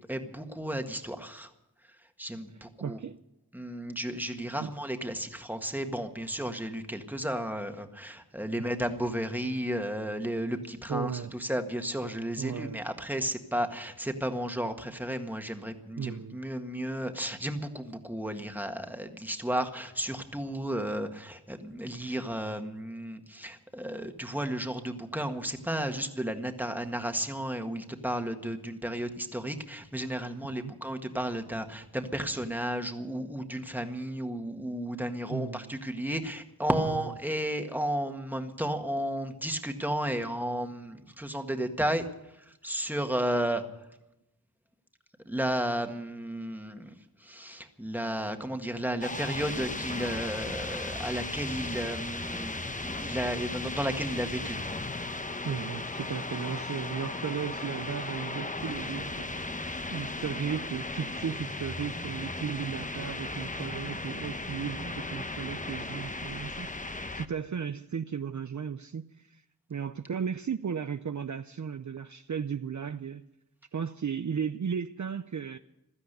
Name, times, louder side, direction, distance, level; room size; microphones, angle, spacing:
voice 1, 0.1-1.5 2.2-3.0 3.5-42.0 42.6-43.6 45.2-46.9 47.2-54.6, right 1 dB, 5° right, 1.7 m, -33 dB
voice 2, 2.5-3.2 4.6-4.7 10.9-11.4 12.4-12.8 16.0-16.4 30.5-30.7 35.3-35.8 36.9-37.1 55.4-59.4 59.9-69.4 69.7-73.3 73.7-75.6, right 7 dB, 50° right, 0.6 m, -35 dB
sound 1, 49.0-67.3, left 2 dB, 20° left, 0.9 m, -36 dB
16.0 x 13.0 x 6.8 m
wide cardioid pair, 65°, 37 cm